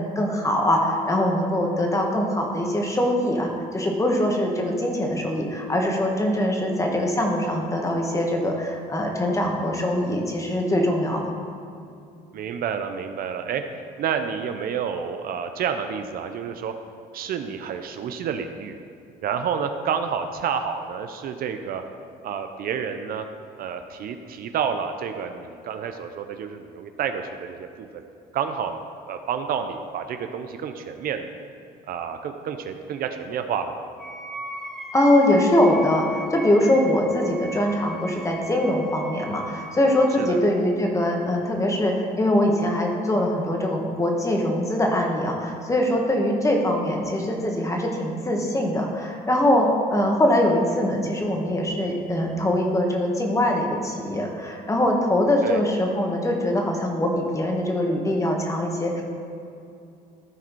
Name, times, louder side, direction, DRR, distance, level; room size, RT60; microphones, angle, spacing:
voice 1, 0.0-11.2 34.9-59.0, left 1 dB, 20° left, 1 dB, 1.5 m, -22 dB
voice 2, 12.3-13.6 14.0-16.7 17.1-18.8 19.2-21.8 22.2-23.2 23.6-28.0 28.3-31.3 31.9-33.9 40.2-40.4 55.4-55.6, right 7 dB, 60° right, 7 dB, 0.7 m, -29 dB
Wind instrument woodwind instrument, 34.0-40.3, equal, ahead, 1.0 m, -38 dB
14.0 x 4.9 x 4.6 m, 2.6 s
cardioid pair, 110°, 17 cm